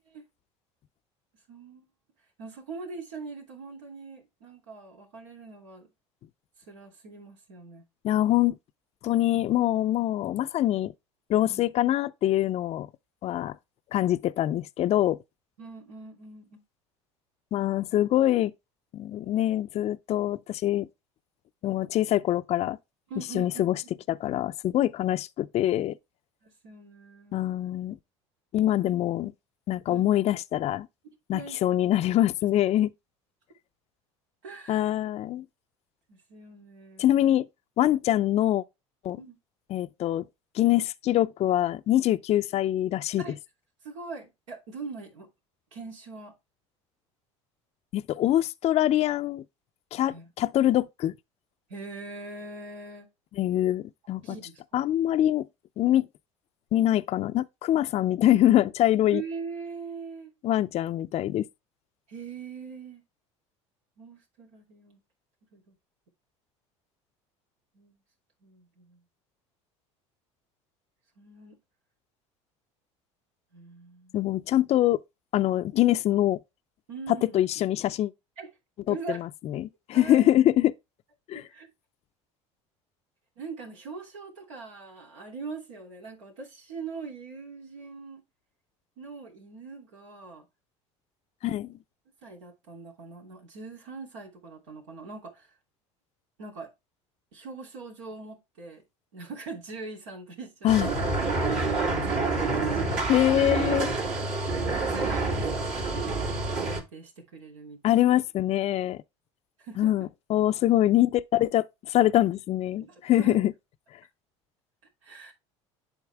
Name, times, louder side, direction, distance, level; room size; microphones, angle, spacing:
voice 1, 1.5-1.9 2.4-5.9 6.7-7.8 11.4-11.6 15.6-16.6 23.1-23.7 26.4-27.6 29.9-30.0 31.3-31.6 34.4-34.8 36.1-37.3 39.2-39.4 43.2-43.3 43.8-45.3 45.7-46.3 50.1-50.3 51.7-53.1 54.2-54.8 59.1-60.3 62.1-63.0 64.0-65.0 65.5-65.6 67.7-67.9 68.4-69.0 71.2-71.6 73.5-74.2 76.9-77.4 78.4-78.5 78.9-79.2 79.9-80.3 81.3-81.7 83.4-88.2 89.0-90.4 92.2-95.5 96.4-96.7 97.3-98.8 99.1-100.8 101.4-103.2 104.7-106.0 106.5-108.0 109.6-110.1 112.8-113.4 115.0-115.3, right 4 dB, 80° right, 2.9 m, -42 dB
voice 2, 8.0-8.6 9.0-10.9 11.3-12.9 13.2-13.6 13.9-15.2 17.5-18.5 18.9-20.9 21.6-22.8 23.3-23.8 24.1-26.0 27.3-28.0 28.5-29.3 29.7-30.9 31.3-32.9 34.7-35.5 37.0-37.5 37.8-38.6 39.0-39.2 39.7-40.2 40.5-43.4 47.9-49.4 49.9-51.1 53.4-54.4 54.7-55.5 55.8-56.1 56.7-59.2 60.4-61.5 74.1-75.0 75.3-76.4 77.3-78.1 78.9-80.7 81.3-81.4 91.4-91.8 100.6-100.9 103.1-103.9 107.8-109.0 109.8-113.5, left 13 dB, 45° left, 0.5 m, -24 dB
sound 1, 100.7-106.8, right 3 dB, 60° right, 2.9 m, -27 dB
11.0 x 4.1 x 3.4 m
hypercardioid pair, 80°, 16 cm